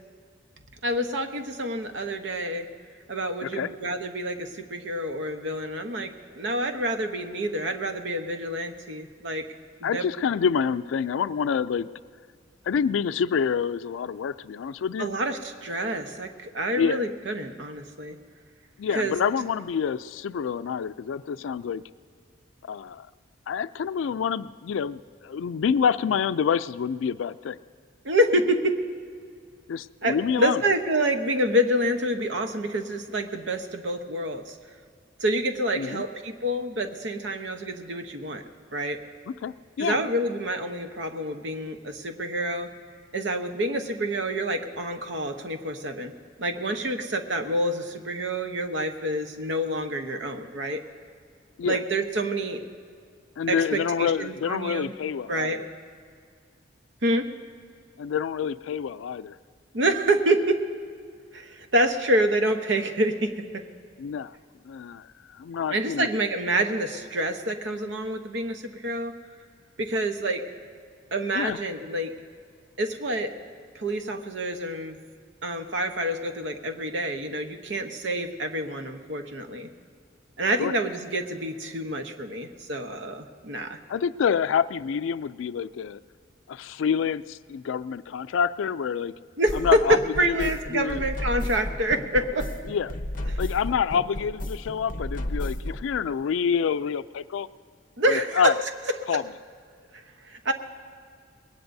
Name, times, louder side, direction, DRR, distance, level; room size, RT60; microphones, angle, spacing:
voice 1, 0.8-2.7 3.1-9.4 9.8-10.0 15.0-18.2 18.9-19.1 28.0-28.7 30.0-34.5 35.2-38.4 38.7-39.0 39.8-42.7 43.1-46.1 46.4-50.8 51.6-52.6 53.5-54.9 55.3-55.6 57.0-57.3 59.7-60.6 61.3-63.7 65.7-69.1 69.8-70.4 71.1-72.1 72.8-73.3 73.7-75.0 75.4-79.7 80.4-83.8 89.4-92.5 93.3-93.4 98.0-98.6 100.3-100.5, right 1 dB, 70° right, 6 dB, 1.0 m, -27 dB
voice 2, 9.8-11.9 12.7-15.1 16.7-17.0 18.8-21.8 22.7-23.1 23.5-27.6 29.7-30.6 35.8-36.0 39.3-40.0 51.6-51.8 53.4-55.7 58.0-59.3 64.0-64.3 64.6-65.1 65.4-66.1 71.3-71.6 80.6-80.7 83.9-86.0 86.5-89.1 89.5-90.0 90.2-91.0 92.7-92.9 93.4-97.5 98.1-98.6 99.1-99.2, left 7 dB, 90° left, 15 dB, 0.3 m, -27 dB
Pope-A-Dope, 89.5-95.8, left 1 dB, 45° left, 0.9 m, -33 dB
21.0 x 18.0 x 2.7 m, 2.1 s
head